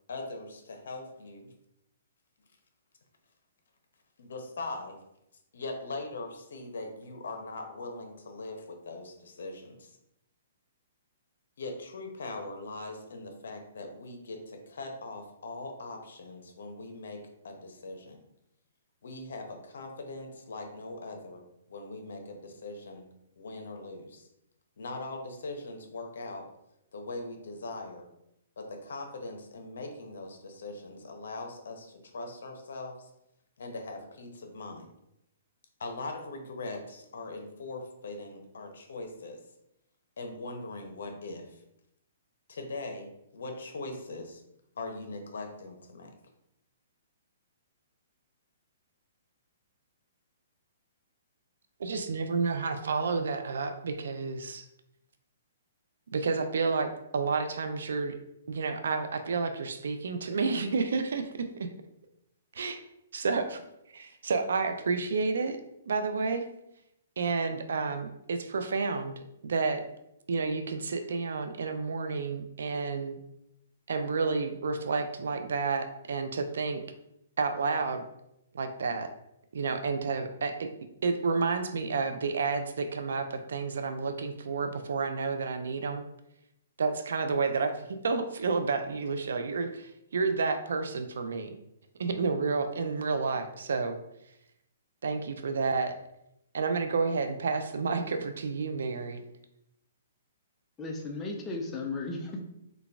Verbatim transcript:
others to help you decide, yet later see that you are not willing to live with those decisions. Yet true power lies in the fact that we get to cut off all options when we make a decision. We have a confidence like no other when we make a decision, win or lose. Not all decisions work out the way we desire, but the confidence in making those decisions allows us to trust ourselves and to have peace of mind. A lot of regrets are in forfeiting our choices and wondering what if. Today, what choices are you neglecting to make? I just never know how to follow that up because because I feel like a lot of times you're, you know, I, I feel like you're speaking to me. so, so I appreciate it, by the way. And um, it's profound that, you know, you can sit down in a morning and, and really reflect like that and to think out loud like that, you know, and to, it, it reminds me of the ads that come up of things that I'm looking for before I know that I need them. That's kind of the way that I feel, feel about you, Lachelle. You're, you're that person for me in the real, in real life. So thank you for that. And I'm going to go ahead and pass the mic over to you, Mary. Listen, me too, Summer.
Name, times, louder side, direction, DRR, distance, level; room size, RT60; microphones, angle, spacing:
voice 1, 0.1-1.5 4.2-5.0 5.5-10.0 11.6-17.2 17.4-18.2 19.0-21.4 21.7-23.1 23.4-24.3 24.8-26.4 26.9-28.1 28.6-33.1 33.6-34.9 35.8-39.4 40.2-41.6 42.5-44.4 44.8-46.1, left 2 dB, 75° left, 4 dB, 0.8 m, -41 dB
voice 2, 51.8-54.7 56.1-58.2 58.5-61.7 62.5-62.8 63.1-63.6 63.9-65.6 65.9-66.5 67.2-69.1 69.4-69.8 70.3-73.2 73.9-76.8 77.4-78.0 78.5-79.1 79.5-80.7 81.0-86.1 86.8-91.5 92.0-94.0 95.0-96.0 96.5-99.2, right 4 dB, 75° right, 7 dB, 0.4 m, -30 dB
voice 3, 100.8-102.4, left 3 dB, 15° left, 1 dB, 0.6 m, -35 dB
3.9 x 2.3 x 3.4 m, 0.82 s
hypercardioid pair, 155°, 0 cm